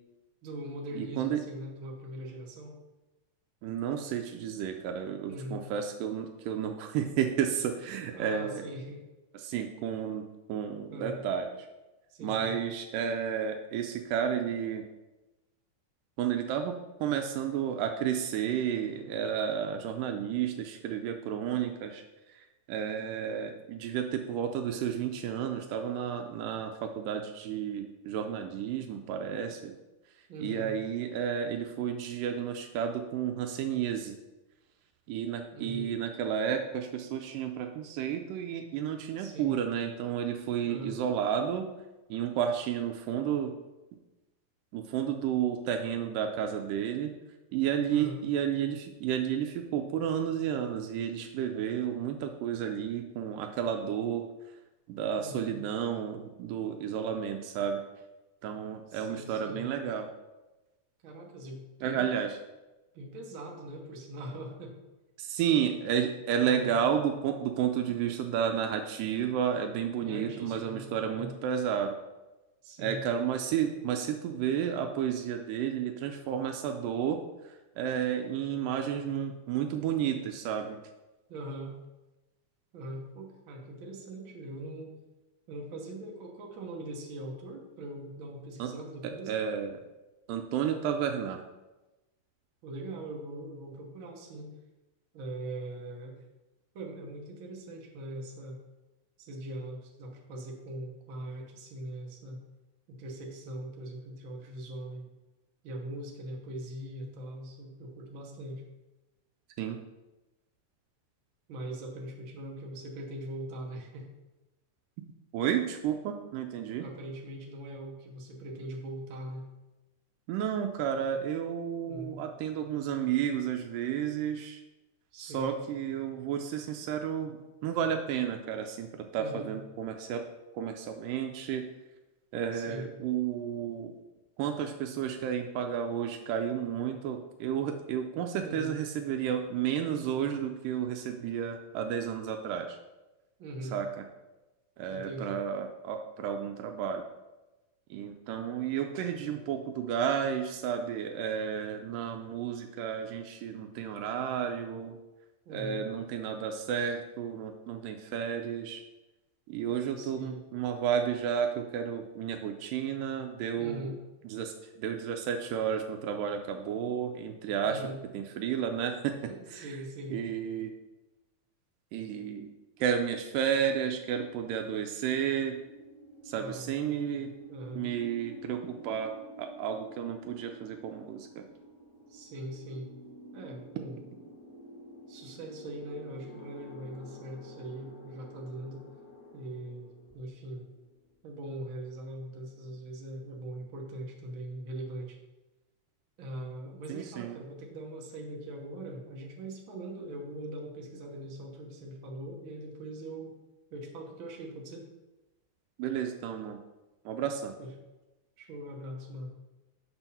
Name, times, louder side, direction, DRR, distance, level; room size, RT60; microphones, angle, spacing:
voice 1, 0.4-2.8 5.3-5.6 8.1-9.0 10.9-11.2 12.1-12.5 30.3-30.7 35.5-35.9 39.2-39.6 40.6-41.0 47.9-48.2 55.2-55.6 58.9-59.6 61.0-62.1 62.9-64.8 66.4-66.7 70.0-71.4 72.6-73.0 81.3-81.7 82.7-85.0 85.5-89.4 92.6-94.6 95.1-96.2 96.7-98.6 99.2-102.4 102.9-105.1 105.6-108.6 111.5-114.1 116.8-119.5 121.9-122.2 125.1-125.5 129.2-129.6 132.5-132.9 138.4-138.8 143.4-143.8 144.9-145.4 155.4-155.9 160.0-160.4 163.6-164.0 167.6-168.0 169.3-170.2 176.3-176.7 177.5-177.9 182.1-182.9 183.3-184.0 185.1-188.8 189.3-190.6 191.2-195.2 196.2-203.4 203.7-204.9 207.6-207.7 208.4-209.3, right 1 dB, 65° right, 0 dB, 1.2 m, -41 dB
voice 2, 1.0-1.4 3.6-8.6 9.3-11.5 12.2-14.9 16.2-22.0 22.3-29.8 30.4-34.2 35.1-41.7 42.1-43.6 44.7-47.1 47.5-54.3 54.9-57.8 58.4-60.1 61.8-62.3 65.2-71.9 72.8-77.2 77.5-80.8 88.6-88.7 89.3-89.8 90.3-91.4 109.6-109.8 115.3-116.9 120.3-124.6 125.2-130.2 130.5-131.6 132.3-133.9 134.4-142.8 143.7-144.0 144.8-147.0 147.9-155.0 155.5-158.8 159.5-163.9 164.2-167.8 168.1-169.2 169.5-169.7 170.1-170.7 171.9-172.5 172.8-175.6 176.3-177.3 177.8-181.4 196.9-197.4 205.8-206.6 207.1-207.6, right 8 dB, 90° right, 4 dB, 2.2 m, -32 dB
Super ball-long, 174.3-191.2, right 1 dB, 15° right, 1.3 m, -50 dB
7.0 x 4.5 x 5.5 m, 1.1 s
omnidirectional pair, 3.8 m